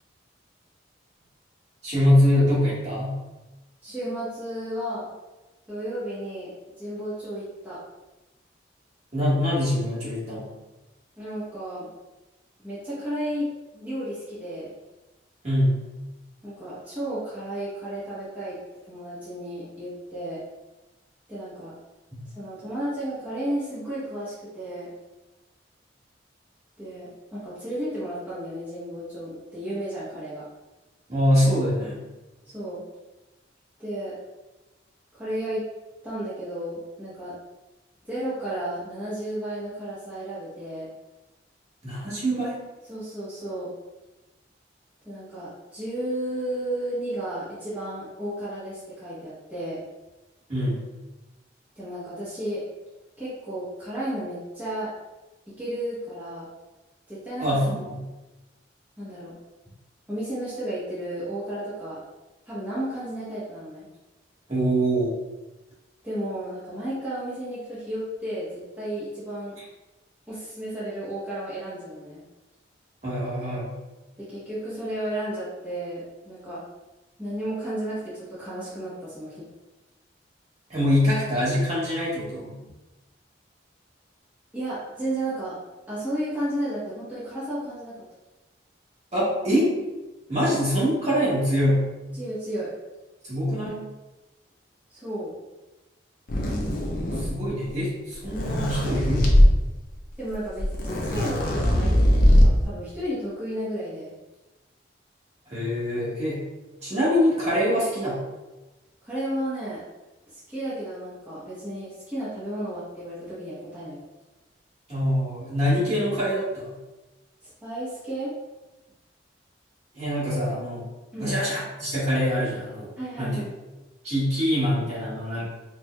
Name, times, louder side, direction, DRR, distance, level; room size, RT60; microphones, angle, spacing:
voice 1, 1.8-3.2 9.1-10.5 15.4-15.8 31.1-32.0 41.8-42.6 50.5-50.8 57.4-58.0 64.5-65.2 73.0-73.7 80.7-82.5 89.1-89.7 90.3-91.9 93.2-93.8 97.2-99.3 105.5-106.4 106.8-108.2 114.9-116.7 119.9-120.8 121.2-122.9 123.2-123.4 124.0-125.4, equal, 35° right, -8 dB, 1.4 m, -24 dB
voice 2, 3.8-5.1 5.7-6.5 6.8-7.8 11.2-11.9 12.6-13.5 13.7-14.7 16.4-18.6 18.9-20.4 21.3-21.7 22.2-24.9 26.8-30.4 32.5-32.8 33.8-34.2 35.1-35.6 36.0-37.3 38.1-40.9 42.9-43.7 45.0-49.8 51.8-52.6 53.2-54.9 55.6-56.5 57.1-57.9 59.0-59.3 60.1-62.0 62.4-63.8 66.0-69.6 70.3-72.2 74.2-76.6 77.2-79.4 84.5-85.6 85.9-87.9 90.4-90.5 92.1-92.7 94.9-95.4 100.2-104.1 109.0-109.8 110.3-114.0 117.6-118.3 121.1-121.4 123.0-123.5, right 1 dB, 10° right, -12 dB, 1.0 m, -33 dB
sound 1, 96.3-97.5 98.1-99.5 100.3-100.4 100.6-102.6, equal, 50° left, 0.6 m, -20 dB
4.5 x 2.5 x 2.2 m, 1.1 s
head